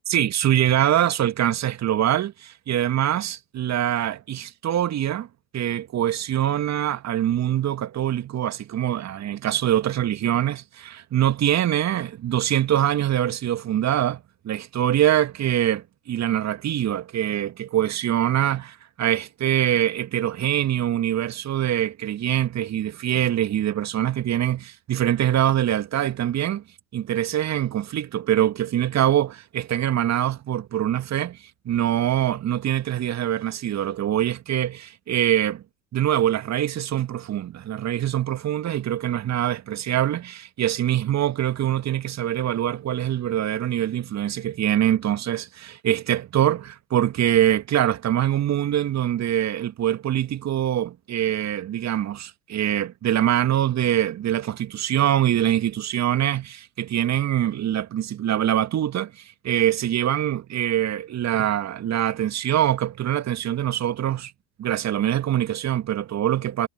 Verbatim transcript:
Sí, su llegada, su alcance es global y además la historia que cohesiona al mundo católico, así como en el caso de otras religiones, no tiene doscientos años de haber sido fundada. La historia que, y la narrativa que, que cohesiona a este heterogéneo universo de creyentes y de fieles y de personas que tienen diferentes grados de lealtad y también intereses en conflicto, pero que al fin y al cabo están hermanados por, por una fe, no, no tiene tres días de haber nacido. A lo que voy es que, eh, de nuevo, las raíces son profundas, las raíces son profundas y creo que no es nada despreciable y asimismo creo que uno tiene que saber evaluar cuál es el verdadero nivel de influencia que tiene entonces este actor, porque claro, estamos en un mundo en donde el poder político, eh, digamos, eh, de la mano de, de la Constitución y de las instituciones que tienen la, princip- la, la batuta, eh, se llevan eh, la, la atención o capturan la atención de nosotros gracias a los medios de comunicación, pero todo lo que pasa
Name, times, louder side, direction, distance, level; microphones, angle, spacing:
voice 1, 0.1-5.3 5.5-26.6 26.9-31.4 31.7-35.6 35.9-64.3 64.6-66.7, right 11 dB, 30° right, 2.2 m, -24 dB
figure-of-eight pair, 75°, 49 cm